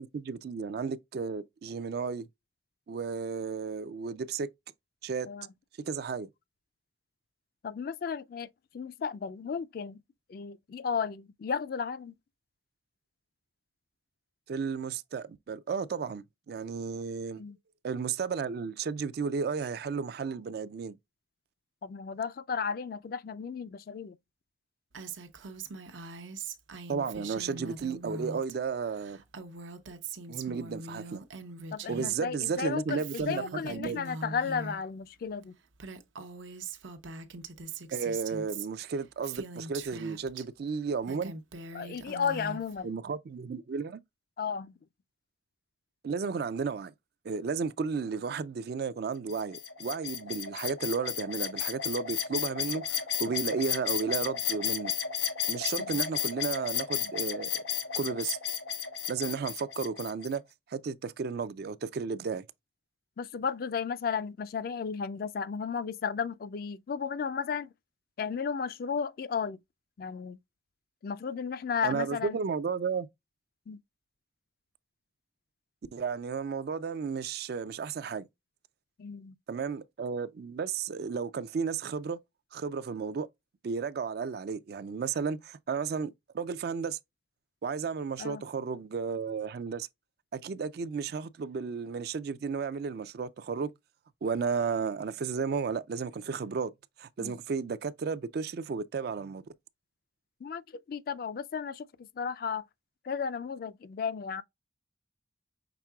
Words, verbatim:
شات جي بي تي يعني عندك جيميناي و... وديبسيك شات آه. في كذا حاجة. طب مثلا آه، في المستقبل ممكن ال إيه آي يغزو العالم؟ في المستقبل اه طبعا يعني مم. المستقبل الشات جي بي تي والاي اي هيحلوا محل البني ادمين. طب ما هو ده خطر علينا كده، احنا بننهي البشرية. As I close my eyes, I طبعا يعني هو envision الشات جي بي another تي او الاي اي world, ده a world that seems مهم more جدا في حياتنا، real and طب rich احنا and وبالذات ازاي بالذات ازاي للناس اللي هي ممكن ازاي بتبدا ممكن حياتها ان احنا الجايه. نتغلب على المشكلة دي؟ but I always fall back into this آه existence, مشكله قصدك feeling مشكله الشات جي بي trapped, تي like عموما I'm buried ال إيه آي alive. عموما المخاطر اللي بنقابلها اه لازم يكون عندنا وعي. آه، لازم كل اللي في واحد فينا يكون عنده وعي وعي بالحاجات اللي هو اللي بيعملها، بالحاجات اللي هو بيطلبها منه وبيلاقيها او بيلاقي رد منه. مش شرط ان احنا كلنا ناخد آه، كوبي بس، لازم ان احنا نفكر ويكون عندنا حته التفكير النقدي او التفكير الابداعي. بس برضو زي مثلا مشاريع الهندسة، ما هم بيستخدموا وبيطلبوا منهم مثلا يعملوا مشروع إيه آي، يعني المفروض ان احنا انا بشوف مثلا الموضوع ده يعني هو الموضوع ده مش مش احسن حاجه. مم. تمام. آه، بس لو كان في ناس خبره خبره في الموضوع بيراجعوا على الاقل عليه. يعني مثلا انا مثلا راجل في هندسه وعايز اعمل مشروع اه تخرج آه، هندسه، اكيد اكيد مش هطلب ال- من الشات جي بي تي ان هو يعمل لي المشروع التخرج وانا انفذه زي ما هو. لا، لازم يكون في خبرات، لازم يكون في دكاتره بتشرف وبتتابع على الموضوع. هما اكيد بيتابعوا، بس انا شفت الصراحة كذا نموذج قدامي يعني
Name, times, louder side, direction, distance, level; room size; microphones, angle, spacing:
voice 1, 0.0-2.3 2.9-4.5 5.0-5.3 5.9-6.3 14.5-17.4 17.8-21.0 26.9-29.2 30.3-31.2 31.9-34.0 37.9-41.4 42.8-44.0 46.0-46.9 47.2-54.9 55.5-57.6 58.0-58.4 59.1-60.4 60.7-62.4 71.8-73.1 75.9-78.3 79.5-82.2 82.5-83.3 83.6-87.0 87.6-89.9 90.3-93.7 94.2-96.7 97.0-99.4, right 5 dB, 55° right, 0.3 m, -33 dB
voice 2, 7.6-8.5 8.7-10.0 10.3-12.1 17.4-17.6 21.8-24.2 31.7-35.5 41.7-42.9 44.4-44.7 55.9-56.0 63.2-67.7 68.2-69.6 70.0-70.4 71.0-72.4 73.7-73.8 79.0-79.3 88.2-88.4 97.2-97.4 100.4-102.6 103.0-104.4, left 6 dB, 50° left, 0.3 m, -34 dB
Female speech woman speaking, 24.9-28.5 28.8-32.1 32.4-34.8 35.4-35.5 35.7-40.4 40.9-42.8, right 4 dB, 85° right, 0.7 m, -42 dB
sound 1, 49.3-60.3, left 8 dB, 80° left, 1.3 m, -33 dB
6.0 x 3.6 x 2.3 m
head